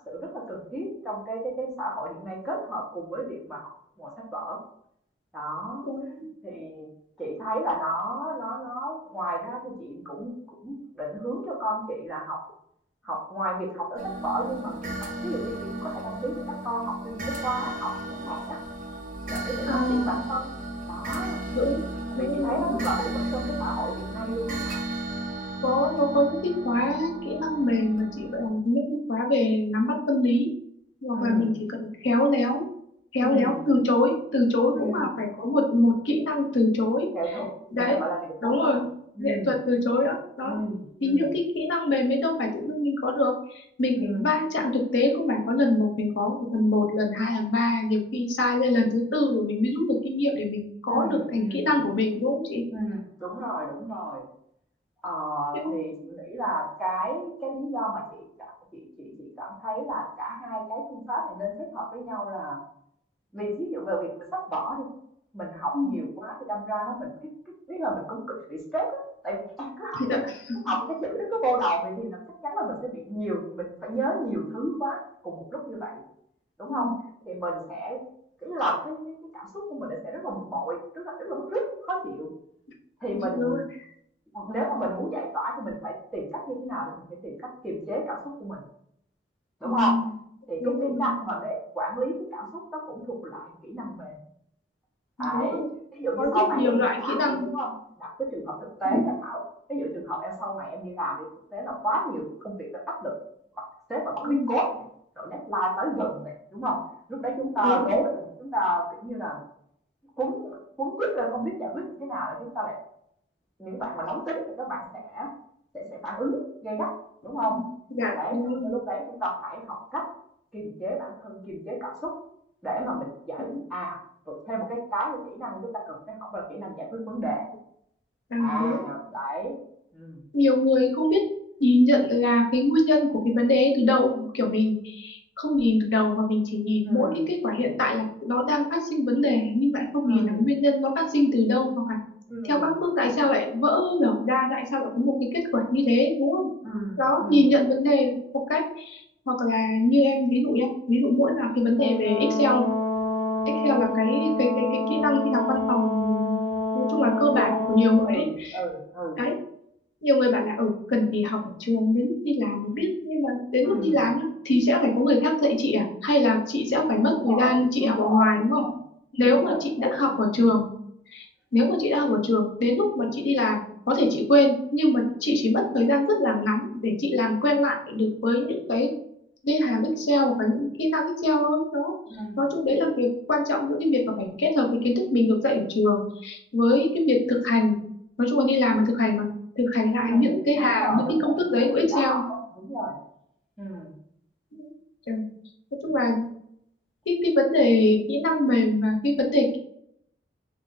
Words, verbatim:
sự rất là cần thiết trong cái cái cái xã hội hiện nay, kết hợp cùng với việc mà học ngoài sách vở. Đó thì chị thấy là nó nó nó ngoài ra thì chị cũng cũng định hướng cho con chị là học học ngoài việc học ở sách vở, nhưng mà ví dụ như chị có thể đăng ký cho các con học những cái khóa học những học đó để để phát triển bản thân. Đó thì chị thấy nó rất là hữu ích trong cái xã hội hiện nay luôn. Có có có những cái khóa kỹ năng mềm mà chị phải làm, những cái khóa về nắm bắt tâm lý, hoặc là mình chỉ cần khéo léo khéo léo từ chối từ chối cũng là phải có một một kỹ năng từ chối. Đấy, đúng rồi, nghệ thuật từ chối đó. Đó thì những cái kỹ năng mềm mới đâu phải tự dưng mình có được, mình phải va chạm thực tế, không phải có lần một mình có, lần một lần hai lần ba, nhiều khi sai lên lần thứ tư rồi mình mới rút được kinh nghiệm để mình có được thành kỹ năng của mình, đúng không chị? Ừ, đúng rồi đúng rồi. Ờ, thì chị nghĩ là cái cái lý do mà chị chị chị chị cảm thấy là cả hai cái phương pháp này nên kết hợp với nhau là vì ví dụ về việc sách vở đi, mình học nhiều quá thì đâm ra nó mình cái cái biết là mình cũng bị stress á, tại vì cứ học cứ học cái chữ nó cứ vô đầu mình thì chắc chắn là mình sẽ bị nhiều, mình phải nhớ nhiều thứ quá cùng một lúc như vậy, đúng không? Thì mình sẽ cái là cái cái, cái cảm xúc của mình sẽ rất là bực bội, rất là rất là bức rứt, khó chịu. Thì mình nếu mà mình muốn giải tỏa thì mình phải tìm cách như thế nào để mình phải tìm cách kiềm chế cảm xúc của mình, đúng không? Thì cái kỹ năng mà để quản lý cái cảm xúc đó cũng thuộc lại kỹ năng mềm. Đấy, ví dụ như sau này nhiều loại kỹ năng, đúng không? Đặt cái trường hợp thực tế nha Thảo, ví dụ trường hợp em sau này em đi làm đi, thực tế là quá nhiều công việc áp lực, hoặc sếp và bắt code này, rồi deadline tới gần này, đúng không? Lúc đấy chúng ta rối rồi, chúng ta kiểu như là cuốn cuốn quýt rồi không biết giải quyết như thế nào, là chúng ta lại, những bạn mà nóng tính thì các bạn sẽ sẽ sẽ phản ứng gay gắt, đúng không? Dạ. Đấy, lúc đấy chúng ta phải học cách kiềm chế bản thân, kiềm chế cảm xúc để mà mình giải à rồi thêm một cái cái kỹ năng chúng ta cần phải học là kỹ năng giải quyết vấn đề. À, đấy. Ừ. Nhiều người không biết nhìn nhận là cái nguyên nhân của cái vấn đề từ đâu, kiểu mình không nhìn từ đầu mà mình chỉ nhìn ừ. mỗi cái kết quả hiện tại là nó đang phát sinh vấn đề, nhưng lại không nhìn là nguyên nhân nó phát sinh từ đâu, hoặc là ừ. theo các bước tại sao lại vỡ nở ra, tại sao lại có một cái kết quả như thế, đúng không? Ừ. Đó, ừ. nhìn nhận vấn đề một cách, hoặc là như em ví dụ nhé, ví dụ mỗi là cái vấn đề về Excel, Excel là cái cái cái cái kỹ năng khi làm văn phòng nói chung là cơ bản của nhiều người ấy. Ừ. Ừ. Đấy, nhiều người bảo là ừ cần gì học ở trường, đến đi làm mới biết, nhưng mà đến lúc đi làm thì sẽ phải có người khác dạy chị à, hay là chị sẽ phải mất thời gian chị học ở ngoài, đúng không? Nếu mà chị đã học ở trường nếu mà chị đã học ở trường đến lúc mà chị đi làm có thể chị quên, nhưng mà chị chỉ mất thời gian rất là ngắn để chị làm quen lại được với những cái cái hàm Excel và những kỹ năng Excel đó. Nói chung đấy là việc quan trọng giữa cái việc mà phải kết hợp cái kiến thức mình được dạy ở trường với cái việc thực hành. Nói chung là đi làm mà thực hành mà thực hành lại những cái hàm, những cái công thức đấy của Excel. Đúng rồi. Ừ. Nói chung là cái cái vấn đề kỹ năng mềm và cái vấn đề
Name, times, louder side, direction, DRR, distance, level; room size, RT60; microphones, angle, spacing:
voice 1, 0.1-3.7 4.0-4.6 5.3-5.9 6.4-6.9 7.2-12.4 13.0-18.6 19.3-20.5 20.9-21.4 22.1-24.8 31.1-31.5 33.2-33.6 34.7-35.1 37.1-38.5 39.2-39.5 40.4-41.3 44.0-44.3 50.9-51.7 52.7-54.2 55.0-62.6 63.3-64.9 65.3-67.1 67.5-70.2 70.6-76.0 76.6-76.9 77.3-78.0 78.4-82.3 83.0-83.6 84.3-88.6 89.6-90.0 90.5-94.2 95.2-95.7 95.9-99.4 99.7-103.1 103.5-104.8 105.2-106.8 107.1-109.4 110.2-112.8 113.6-115.3 115.7-116.9 117.2-117.6 118.0-120.1 120.5-122.2 122.6-124.0 124.3-127.5 128.4-129.6 129.9-130.3 136.8-137.2 140.1-140.5 142.3-142.7 146.6-147.5 157.4-157.8 158.0-159.2 163.6-164.0 167.0-168.7 169.2-170.5 182.1-182.5 189.9-193.0 193.6-193.9 195.9-196.0, right 1 dB, ahead, -5 dB, 0.8 m, -32 dB
voice 2, 5.8-6.3 19.7-20.1 21.5-21.8 22.1-22.8 25.6-30.5 31.0-31.5 31.8-32.7 33.1-37.1 37.7-38.0 38.4-38.8 39.2-40.5 41.0-52.6 55.5-55.9 65.7-66.0 70.1-70.2 76.7-77.0 83.2-83.6 89.6-90.0 90.6-91.1 95.2-95.7 96.2-97.5 98.9-99.0 104.2-104.5 107.6-107.9 117.5-117.6 117.9-118.7 128.3-128.8 130.3-131.2 131.6-142.0 142.4-146.5 147.0-148.2 148.5-149.0 149.3-152.7 153.5-156.4 156.7-158.2 159.2-159.3 160.0-168.6 169.1-170.7 171.1-171.3 171.5-178.9 179.4-181.9 182.4-187.8 188.2-189.3 189.6-192.2 194.6-194.7 195.1-195.2 195.8-196.3 197.1-199.6, left 1 dB, 85° left, 3 dB, 0.6 m, -23 dB
sound 1, 14.0-28.5, right 1 dB, 45° right, 0.5 m, -34 dB
Brass instrument, 151.8-158.1, left 2 dB, 35° left, 0.4 m, -27 dB
2.4 x 2.4 x 3.9 m, 0.67 s
head